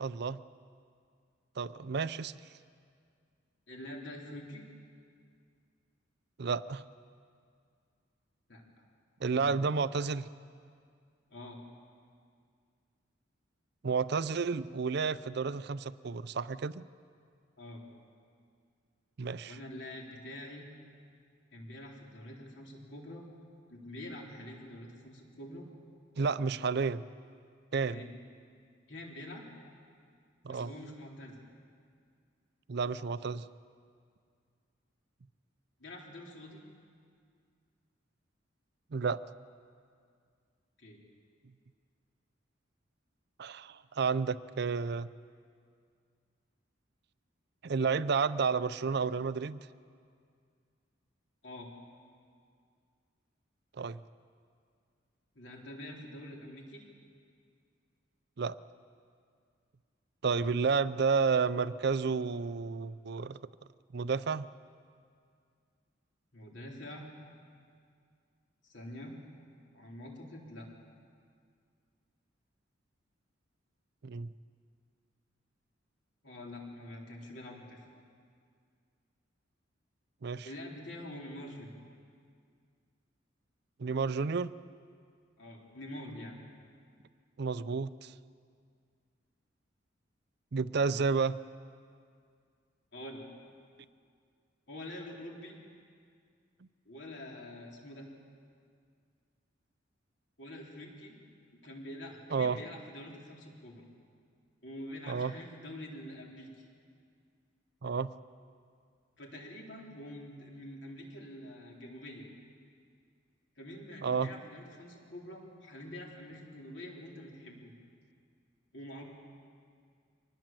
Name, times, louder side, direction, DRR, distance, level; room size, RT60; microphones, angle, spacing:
voice 1, 0.0-0.4 1.6-2.3 6.4-6.8 9.2-10.3 13.8-16.9 19.2-19.6 26.2-27.0 27.7-28.0 30.4-30.7 32.7-33.5 38.9-39.2 43.4-45.1 47.6-49.6 53.8-54.0 58.4-58.6 60.2-63.4 63.9-64.5 74.0-74.3 80.2-80.5 83.8-84.5 87.4-88.1 90.5-91.4 102.3-102.6 105.1-105.3 107.8-108.1 114.0-114.3, right 5 dB, 60° right, 15 dB, 0.5 m, -31 dB
voice 2, 3.7-4.7 8.5-8.6 9.3-9.7 11.3-11.6 17.6-17.8 19.5-20.7 21.5-23.3 23.7-25.7 27.8-28.1 28.9-29.5 30.5-31.4 35.8-36.6 40.8-41.0 51.4-51.7 55.4-56.8 60.3-60.6 66.3-67.1 68.6-69.2 69.7-70.7 76.2-77.8 80.4-81.7 85.4-86.4 92.9-93.3 94.7-95.6 96.9-98.1 100.4-101.2 101.6-103.8 104.6-106.6 109.2-112.2 113.6-117.7 118.7-119.0, left 1 dB, 65° left, -1 dB, 4.0 m, -46 dB
24.5 x 19.5 x 7.6 m, 2.2 s
head